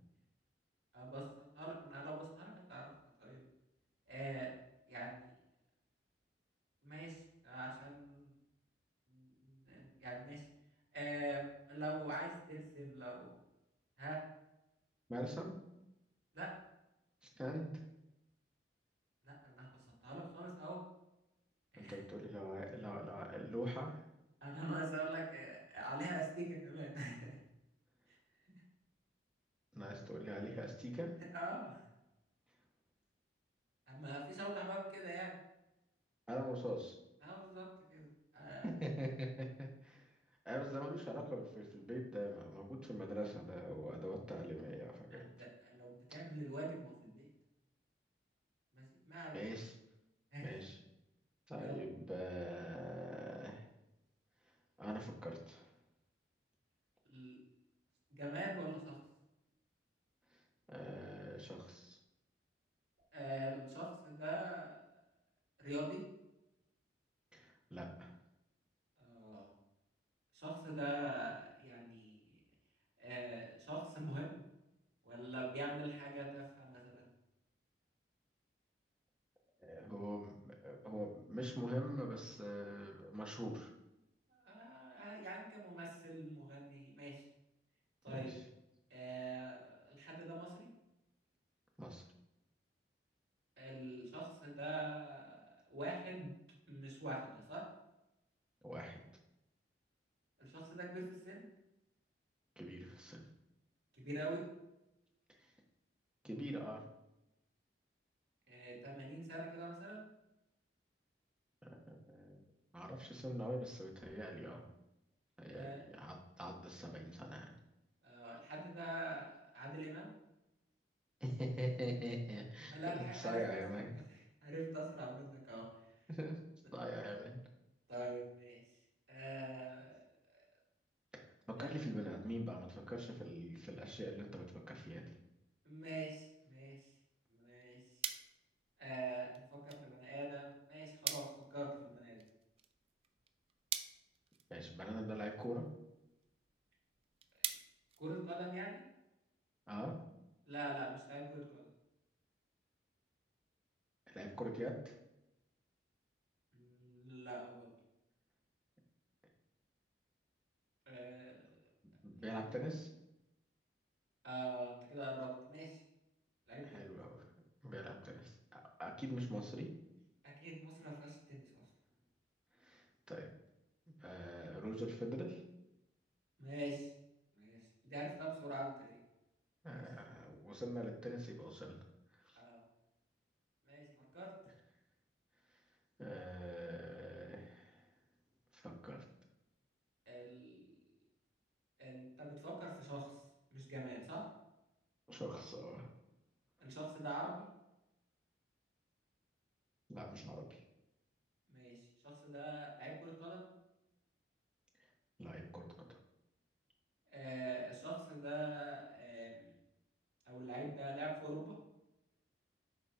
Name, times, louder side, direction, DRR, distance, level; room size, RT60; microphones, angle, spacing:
voice 1, 0.9-2.9 3.2-3.4 4.1-4.5 4.9-5.3 6.8-8.3 9.1-10.4 10.9-13.3 14.0-14.2 16.3-16.5 19.2-19.7 20.0-20.8 21.7-22.0 24.4-27.4 28.5-28.6 31.3-31.9 33.9-35.4 37.2-38.1 38.3-38.7 45.1-47.3 48.7-49.4 50.3-50.5 51.6-51.8 57.1-57.4 58.2-59.0 63.1-65.0 65.6-66.0 69.0-69.5 70.3-72.2 73.0-74.4 75.0-77.1 84.3-87.2 88.0-88.4 88.9-90.7 93.6-96.3 96.7-97.7 100.4-101.5 103.9-104.4 108.5-110.1 115.5-115.8 118.0-120.1 122.7-124.0 124.4-125.7 127.9-128.6 129.1-130.0 131.6-131.7 135.6-136.9 137.3-137.8 138.8-142.2 148.0-148.8 150.5-151.7 156.5-157.7 160.9-161.4 162.2-162.5 164.2-165.8 166.5-166.9 170.2-171.6 176.4-176.9 177.3-179.0 179.7-179.8 182.4-182.6 183.6-184.3 190.1-190.7 191.8-193.2 193.5-194.3 196.6-197.5 201.5-201.8 202.0-203.5 207.1-209.5 210.3-211.6, right 1 dB, 70° right, -3 dB, 2.4 m, -45 dB
voice 2, 15.1-15.6 17.2-17.8 21.8-24.0 29.7-31.2 36.3-37.0 38.6-40.2 40.4-45.2 49.3-49.7 50.4-50.8 51.5-53.7 54.8-55.7 60.3-60.4 60.7-62.0 67.3-68.2 79.6-83.7 88.1-88.4 91.8-92.0 98.6-99.0 102.6-103.2 105.4-105.5 106.2-106.8 111.6-112.4 112.7-114.6 115.4-117.5 121.2-123.9 126.1-126.4 126.7-127.4 131.1-131.2 131.5-135.2 144.5-145.7 149.7-150.0 154.1-155.0 162.0-162.9 166.6-167.3 167.6-169.7 172.6-173.3 173.9-175.4 179.6-181.8 182.1-182.4 186.0-187.9 188.5-189.0 195.1-195.9 199.9-200.6 204.8-204.9 205.2-206.0, equal, 5° right, 0 dB, 1.1 m, -45 dB
sound 1, 137.3-148.7, right 9 dB, 30° right, 0.4 m, -48 dB
6.7 x 4.2 x 5.3 m, 0.88 s
head